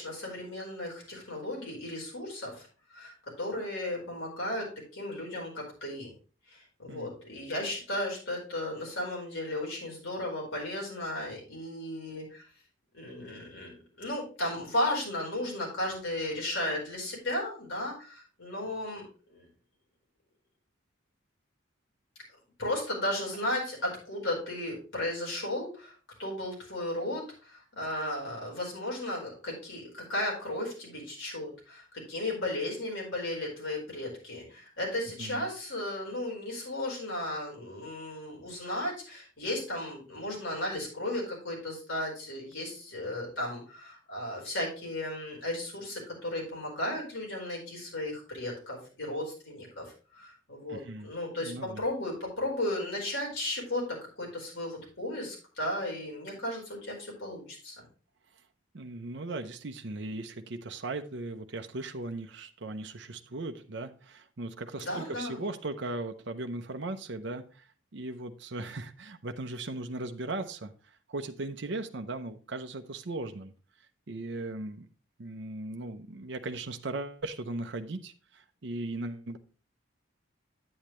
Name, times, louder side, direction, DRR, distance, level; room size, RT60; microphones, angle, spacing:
voice 1, 0.0-4.7 4.9-6.1 6.5-12.4 12.9-19.5 22.6-57.7 64.8-65.4, left 1 dB, 70° left, -1 dB, 4.5 m, -35 dB
voice 2, 50.7-51.1 51.4-51.8 58.7-67.7 67.9-70.7 71.1-73.5 74.1-74.9 75.2-79.4, right 2 dB, 60° right, 6 dB, 0.7 m, -38 dB
8.7 x 8.6 x 3.1 m, 0.37 s
head